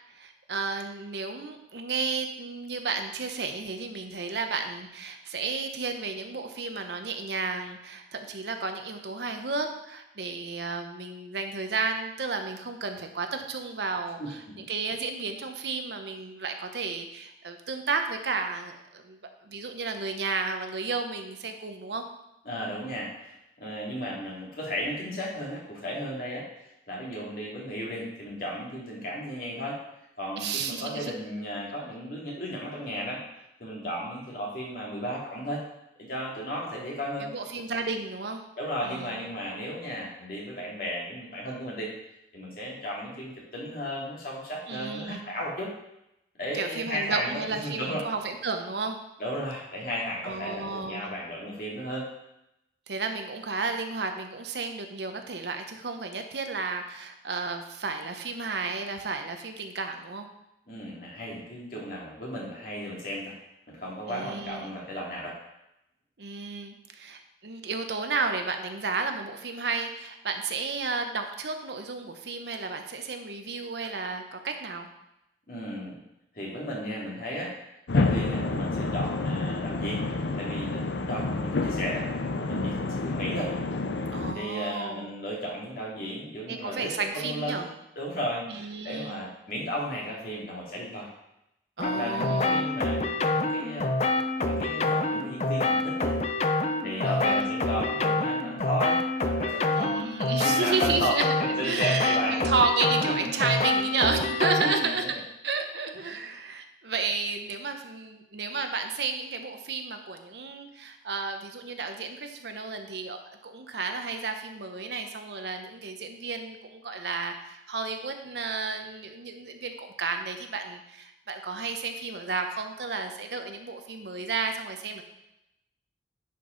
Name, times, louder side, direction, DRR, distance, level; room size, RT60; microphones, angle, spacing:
voice 1, 0.1-19.2 19.4-22.0 30.4-31.1 37.2-38.4 38.8-39.2 44.7-45.3 46.5-49.0 50.2-51.1 52.9-60.3 64.1-64.8 66.2-74.9 84.1-85.1 86.5-87.7 88.5-89.3 91.8-92.7 96.8-97.5 99.8-101.3 101.6-105.2 105.4-125.0, right 4 dB, 75° right, 5 dB, 0.9 m, -32 dB
voice 2, 14.2-14.6 22.4-26.5 26.9-29.8 30.2-33.2 33.6-35.6 36.0-37.3 38.6-41.9 42.3-45.7 46.4-48.0 49.2-52.1 60.7-63.3 63.7-65.4 75.5-76.0 76.3-77.5 77.9-80.1 80.4-82.1 82.4-83.5 84.3-91.1 91.8-93.9 94.4-96.1 96.8-99.9 100.4-102.5 104.6-104.7 105.0-105.1 106.1-106.2, equal, 55° left, -4 dB, 2.6 m, -34 dB
sound 1, 77.9-84.3, left 3 dB, 85° left, 0.6 m, -29 dB
sound 2, 91.8-105.0, left 2 dB, 35° left, 0.5 m, -27 dB
10.5 x 5.3 x 4.0 m, 0.85 s
head